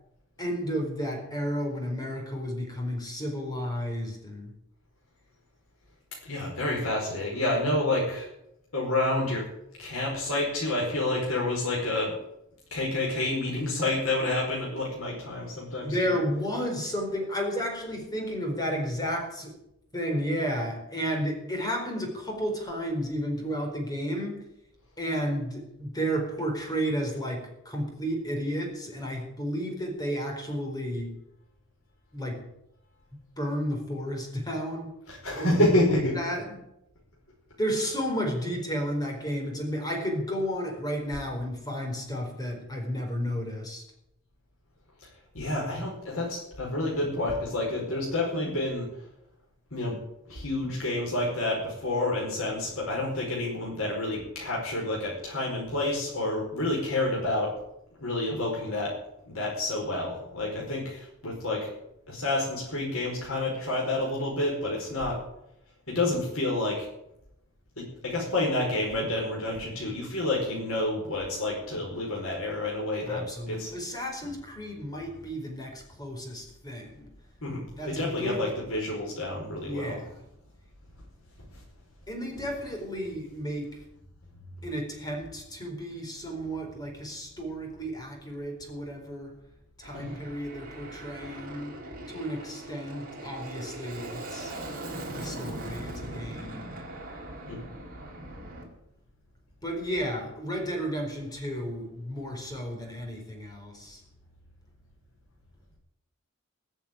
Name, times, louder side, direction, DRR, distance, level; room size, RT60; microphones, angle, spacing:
voice 1, 0.4-4.5 15.8-19.6 19.9-24.4 25.0-31.1 32.1-32.4 33.4-34.9 35.3-36.6 37.6-43.8 73.0-77.1 77.8-78.5 79.6-80.2 82.1-83.8 84.6-89.3 89.8-91.7 92.1-94.5 95.1-96.7 99.6-104.0, equal, 20° left, 1 dB, 4.4 m, -32 dB
voice 2, 6.2-8.3 8.7-9.5 9.8-12.1 12.7-16.2 35.1-36.2 45.0-45.1 45.3-49.1 49.7-50.0 50.3-57.5 58.0-58.9 59.3-61.7 62.1-65.2 65.9-66.9 67.8-73.7 74.2-74.3 77.4-80.0 81.5-81.6 89.9-90.2 97.5-97.6, left 2 dB, 85° left, -3 dB, 5.0 m, -29 dB
Aircraft, 89.8-98.6, right 1 dB, 45° right, 4.8 m, -40 dB
20.5 x 7.0 x 9.1 m, 0.84 s
head